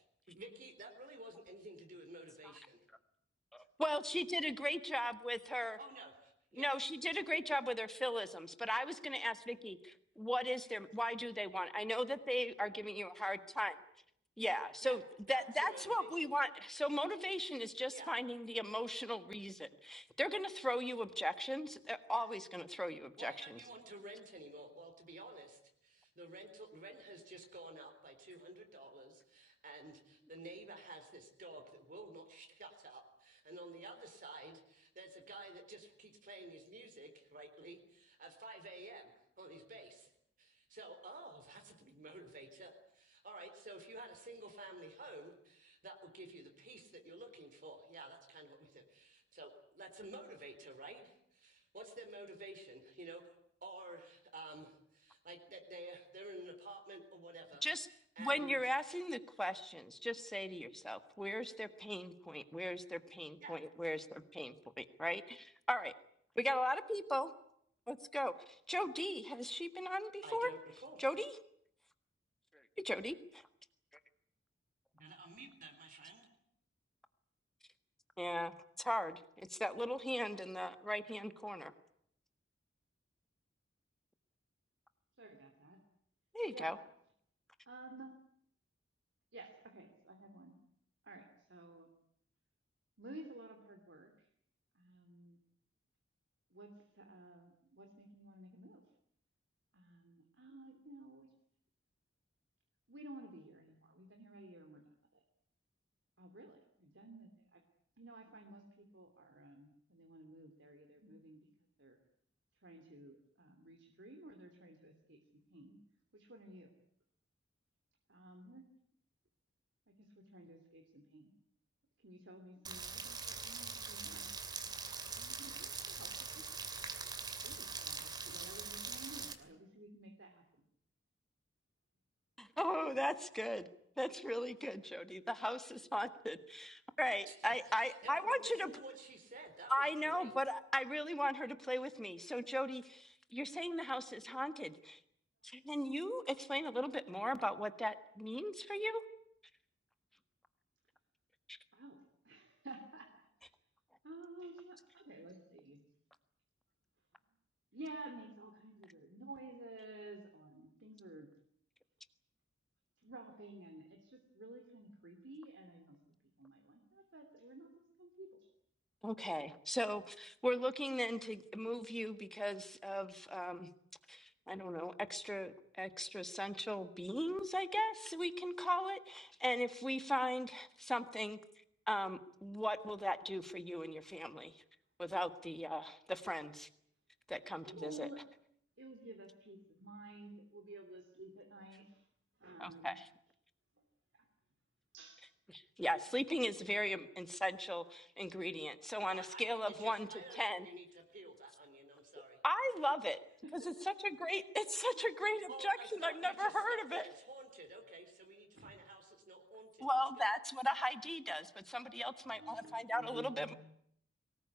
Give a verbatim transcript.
Vicky, that really wasn't anything to do with motivation. Well, she did a great job with her. Oh, no. Yeah. No, she did a great job with her philisms. But I was going to ask Vicky, what is their, why do they want? I know that they are giving you a hard time. Yeah, so that that's what we want. So motivation is just yeah. finding the emotional reason. They're going to throw you objections. They're always going to throw you objections. Well, I don't want to rent anymore. Well, to be honest, the rental rent has just gone up by two hundred dollars, and the neighbor has this dog that will not shut up. And on the other side, there's a guy that just keeps playing his music, rightly, at five a m on his bass. So, oh, that's a big motivator. All right, so if you had a single family home, that would give you the peace that you're looking for. Yeah, that's kind of what we do. So that's a motivator, right? What's their motivation, you know? Or um, like that they're, they're in an apartment or whatever. Just and when you're asking the questions, just say to yourself, where's their pain point? Where's their pain point? Where's their pain point, right? All right, we got a lot of people. Let's go. Jody, has she been on before? Jody? Hey, Jody. Gonna unmute that, my friend. Yeah, it's hard. It's that little hand in the right-hand corner. Sorry about that. There you go. Um. Yeah. Okay. So I have one. All right. So moving's a lot of hard work. Um. What's uh What's making you want to make a move? Um. Uh. You know. We don't want to be here anymore. We've been here about a year and we're done with it. Oh, really? You're done with it? I, you know, I find most people are, um, when they want to move, they're either moving because they're trying to um, reach a dream or they're trying to escape some pain. Which one are you? Um, we're, I guess we're trying to escape some pain. Can you tell me some? Let's see if we can make that happen. Oh, that's good. That's really good, Jody. The house is haunted. All right. I, I, I want you to... What she said. I know, but I really want her to play with me. So, Jody, you're saying the house is haunted. Can you explain a little bit more about what that means for you? Oh. um, okay, let's see. Yeah, it makes all kinds of weird noises. Um, things are... dropping, and it's just really kind of creepy, and I know some people might like that, but we're not those kind of people. Okay, so we're looking then to move you because of, um, I don't know, extra, extra-essential beings, I guess we can call it, and if we find something, um, what will that do for you and your family without the, uh, the friends that come to visit? It will give us peace of mind. We'll be able to sleep at night. Um, okay. Yeah, sleeping is a very essential ingredient. So on a scale of one to ten, you need to peel that onion. I'm sorry. I love it because it's such a great, it's such a great objection. I've never heard of it. It's haunted. Okay, so we need to find a house that's not haunted. Well, that's what a high D does, but somebody else might want to find out a little bit.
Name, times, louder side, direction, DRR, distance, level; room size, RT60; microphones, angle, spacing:
voice 1, 0.3-2.8 5.8-6.7 14.8-15.0 15.3-16.3 17.9-18.1 22.1-22.3 23.2-39.1 39.4-40.1 40.4-51.1 51.3-53.2 53.6-58.8 63.4-63.6 70.2-71.1 74.9-76.2 137.3-140.4 199.1-202.4 205.5-209.9 210.2-210.3 212.5-212.6, right 2 dB, 50° right, 5 dB, 4.0 m, -52 dB
voice 2, 3.5-5.8 6.5-13.7 14.4-15.0 15.3-23.3 57.6-57.9 58.2-64.5 65.0-65.9 66.4-67.3 67.9-68.3 68.7-70.5 71.0-71.3 72.8-73.4 78.2-81.7 86.3-86.8 132.4-133.7 134.0-138.7 139.7-145.0 145.4-149.0 151.5-151.6 169.0-173.7 174.1-181.4 181.9-184.5 185.0-186.7 187.3-188.1 192.6-193.0 195.5-200.1 200.3-200.7 202.4-203.2 203.5-207.0 209.8-213.5, equal, ahead, 9 dB, 1.5 m, -38 dB
voice 3, 85.2-85.8 86.5-86.8 87.7-88.1 89.3-90.6 91.0-91.9 93.0-94.3 94.7-95.4 96.5-98.8 99.7-101.3 102.9-104.8 105.1-105.2 106.2-107.6 108.0-111.5 111.8-112.0 112.6-115.2 115.5-115.8 116.1-116.7 118.1-118.6 120.0-121.3 122.0-124.3 125.1-126.4 127.4-130.6 151.7-152.0 152.2-153.1 153.4-153.6 154.0-155.8 157.7-161.3 163.0-168.5 187.6-188.3 188.8-192.1 192.4-193.0 194.1-194.3 194.9-195.3 203.4-203.8 204.9-205.0 208.5-208.7 212.1-213.6, right 2 dB, 75° right, 4 dB, 3.0 m, -53 dB
Rain, 122.6-129.3, right 5 dB, 25° right, 2.6 m, -43 dB
23.5 x 19.5 x 9.6 m, 0.67 s
head